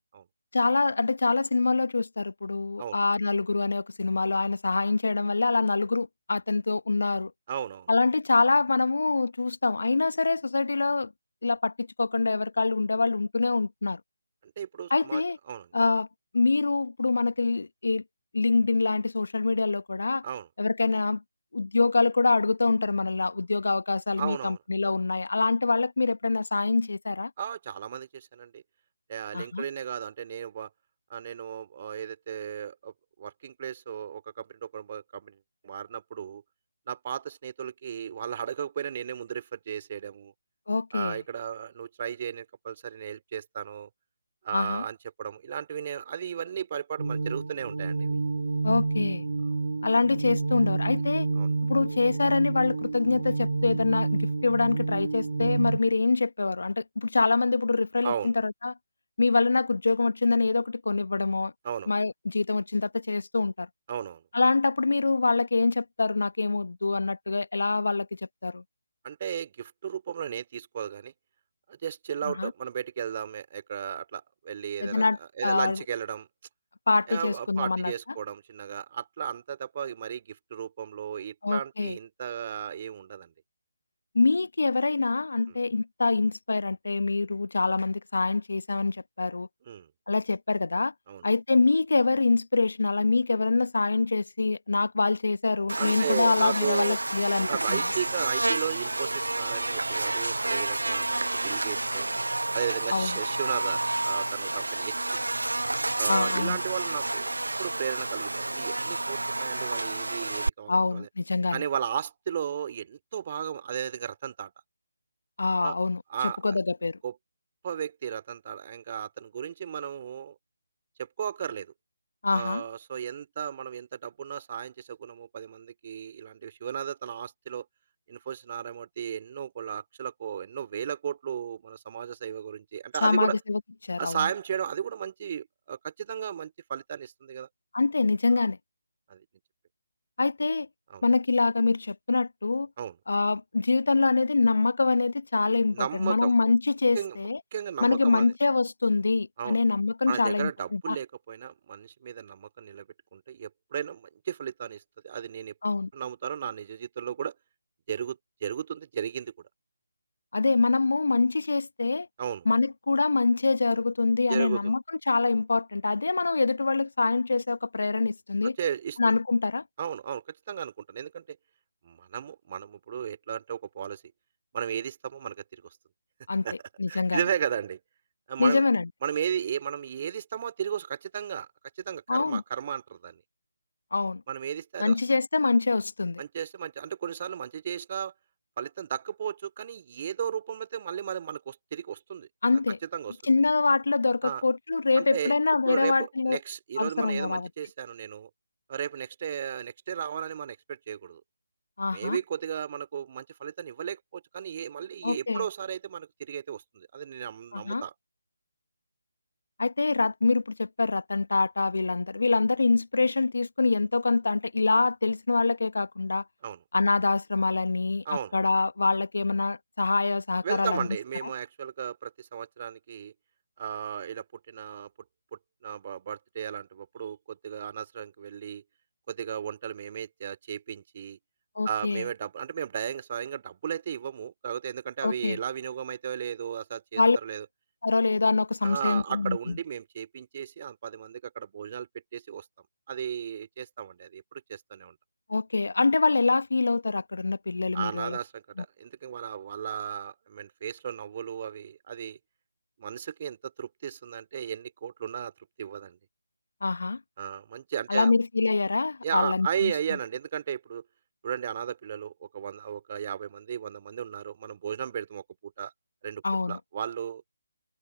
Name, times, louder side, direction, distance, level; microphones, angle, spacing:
voice 1, 0.5-7.3 7.9-11.1 11.4-14.0 14.9-15.4 15.7-16.1 16.3-18.0 18.3-20.2 20.6-21.2 21.5-27.3 29.3-29.6 40.7-41.2 44.5-44.8 48.6-49.2 49.8-51.3 51.6-58.7 59.2-61.5 61.9-63.7 64.3-68.1 68.4-68.6 72.4-72.5 74.8-75.8 76.9-77.9 81.4-82.0 84.1-89.5 90.1-90.9 91.2-97.8 102.9-103.2 106.1-106.6 110.7-111.6 115.4-117.0 122.2-122.6 133.0-133.6 133.9-134.3 137.7-138.6 140.2-140.7 141.0-142.7 143.1-147.4 147.8-151.0 155.6-155.9 160.3-162.1 162.5-164.8 165.1-168.6 169.0-169.6 176.3-176.5 176.8-177.2 178.4-178.9 182.1-182.4 183.9-184.2 184.8-186.2 192.4-192.8 193.3-196.4 196.8-197.5 201.8-202.2 205.0-205.4 207.5-207.8 209.6-216.2 216.7-220.9 221.2-221.3 231.6-232.1 235.0-235.4 237.0-237.2 237.8-239.6 245.3-248.2 256.6-257.0 257.9-259.7 266.2-266.6, left 3 dB, 70° left, 1.0 m, -25 dB
voice 2, 7.5-7.9 14.4-15.7 20.2-20.5 24.2-24.6 27.4-28.6 29.1-30.7 31.1-32.9 33.2-35.4 35.6-36.4 36.9-40.3 40.9-43.9 44.4-48.2 51.4-51.5 58.0-58.3 61.6-61.9 63.9-64.2 69.0-71.1 71.7-76.3 77.1-83.3 85.5-85.6 89.7-89.9 91.1-91.3 95.7-97.0 97.5-102.1 102.5-105.2 106.0-107.3 107.6-111.1 111.5-114.5 115.6-115.8 116.1-116.4 117.0-117.1 117.6-120.3 121.0-121.7 122.3-127.6 128.1-133.4 134.0-137.5 139.1-139.2 140.9-141.0 142.8-143.0 145.7-146.3 146.9-147.2 147.5-148.3 149.4-149.6 150.1-155.5 155.9-157.3 157.9-159.3 162.2-162.5 164.3-164.7 168.6-169.0 169.8-171.4 171.8-174.0 174.5-175.6 176.4-176.6 176.9-177.8 178.3-178.6 179.0-181.5 181.8-183.2 184.3-184.9 186.2-188.1 188.6-192.3 192.9-193.2 194.2-194.4 195.0-195.3 195.7-198.3 198.7-201.2 201.9-207.9 216.4-216.6 218.0-218.3 220.4-223.1 223.6-224.9 225.6-228.6 229.1-231.2 231.6-237.5 238.6-242.4 242.9-244.9 247.7-252.2 252.8-255.3 255.6-256.0 257.2-258.1 259.0-260.8 261.2-265.7 266.0-267.2, right 8 dB, 35° right, 2.7 m, -35 dB
sound 1, 47.0-55.8, right 3 dB, 65° right, 1.7 m, -29 dB
Buzz, 95.7-110.5, right 2 dB, 85° right, 0.4 m, -30 dB
figure-of-eight pair, 155°, 0 cm